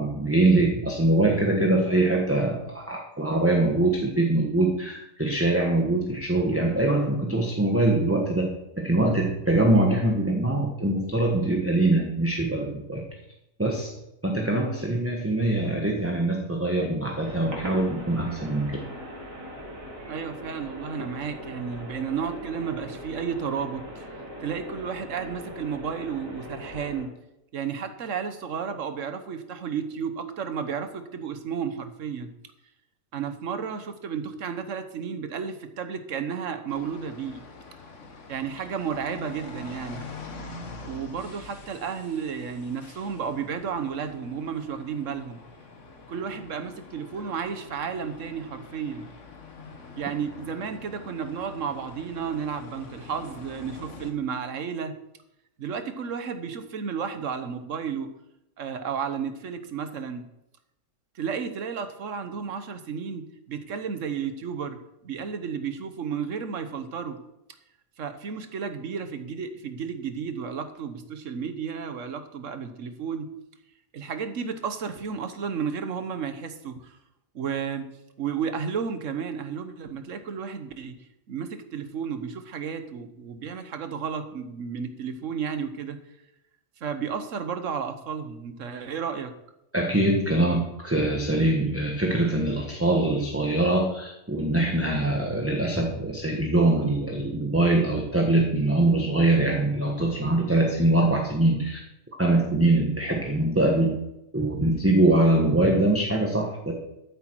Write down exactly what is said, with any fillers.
جايين ليه؟ أصل الموبايل كده كده في أي حتة، ع- في العربية موجود، في البيت موجود، في الشارع موجود، في الشغل، يعني في أي وقت ممكن تبص في الموبايل الوقت ده. لكن وقت التجمع اللي احنا بنجمعه المفترض يبقى لينا مش يبقى للموبايل. بس فأنت كلامك سليم مية في المية. يا ريت يعني الناس تغير من عاداتها ونحاول نكون أحسن من كده. ايوه فعلا والله انا معاك، يعني بقينا نقعد كده ما بقاش فيه اي ترابط. تلاقي كل واحد قاعد ماسك الموبايل و- وسرحان. يعني حتى العيال الصغيرة بقوا بيعرفوا يفتحوا اليوتيوب اكتر ما بيعرفوا يكتبوا اسمهم حرفيا. انا في مرة شفت بنت اختي عندها ثلاث سنين بتقلب في التابلت كأنها مولودة بيه. يعني حاجة مرعبة جدا يعني. وبرضه حتى الاهل يعني نفسهم بقوا بيبعدوا عن ولادهم وهم مش واخدين بالهم. كل واحد بقى ماسك تليفونه وعايش في عالم تاني حرفيا. يعني زمان كده كنا بنقعد مع بعضينا نلعب بنك الحظ، نشوف فيلم مع العيلة. دلوقتي كل واحد بيشوف فيلم لوحده على موبايله، آه، أو على نتفليكس مثلا. تلاقي تلاقي الأطفال عندهم عشر سنين بيتكلم زي اليوتيوبر، بيقلد اللي بيشوفه من غير ما يفلتره. ففي مشكلة كبيرة في الجيل في الجيل الجديد وعلاقته بالسوشيال ميديا وعلاقته بقى بالتليفون. الحاجات دي بتأثر فيهم أصلا من غير ما هم ما يحسوا. و... و... وأهلهم كمان، أهلهم لما تلاقي كل واحد بي... ماسك التليفون وبيشوف حاجات و... وبيعمل حاجات غلط من التليفون يعني وكده. فبيأثر برضو على أطفالهم. أنت إيه رأيك؟ أكيد كلامك سليم. فكرة إن الأطفال الصغيرة وإن إحنا للأسف سايبين لهم ال- الموبايل أو التابلت من عمر صغير، يعني لو طفل عنده ثلاث سنين وأربع سنين وخمس سنين، الحتة المنطقة دي، وبنسيبه على الموبايل، ده مش حاجة صح. ده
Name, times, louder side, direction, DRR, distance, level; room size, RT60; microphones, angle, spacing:
voice 1, 0.0-13.0 13.6-13.9 14.2-18.8 89.7-101.8 102.2-104.0 104.3-106.7, right 2 dB, 10° right, 0 dB, 1.3 m, -23 dB
sound 1, 17.2-27.0, equal, 85° right, 2.9 m, -40 dB
voice 2, 20.0-24.1 24.4-27.1 27.5-32.3 33.1-37.5 38.3-40.0 40.8-45.4 46.1-49.1 49.9-55.0 55.6-58.1 58.6-60.2 61.1-64.8 65.0-67.2 68.0-73.3 73.9-77.0 77.3-77.9 78.2-81.0 81.3-86.0 86.8-89.3, right 6 dB, 70° right, 9 dB, 1.4 m, -32 dB
sound 2, 36.7-54.1, left 3 dB, 65° left, 1.7 m, -45 dB
13.5 x 8.1 x 4.6 m, 0.87 s
omnidirectional pair, 1.4 m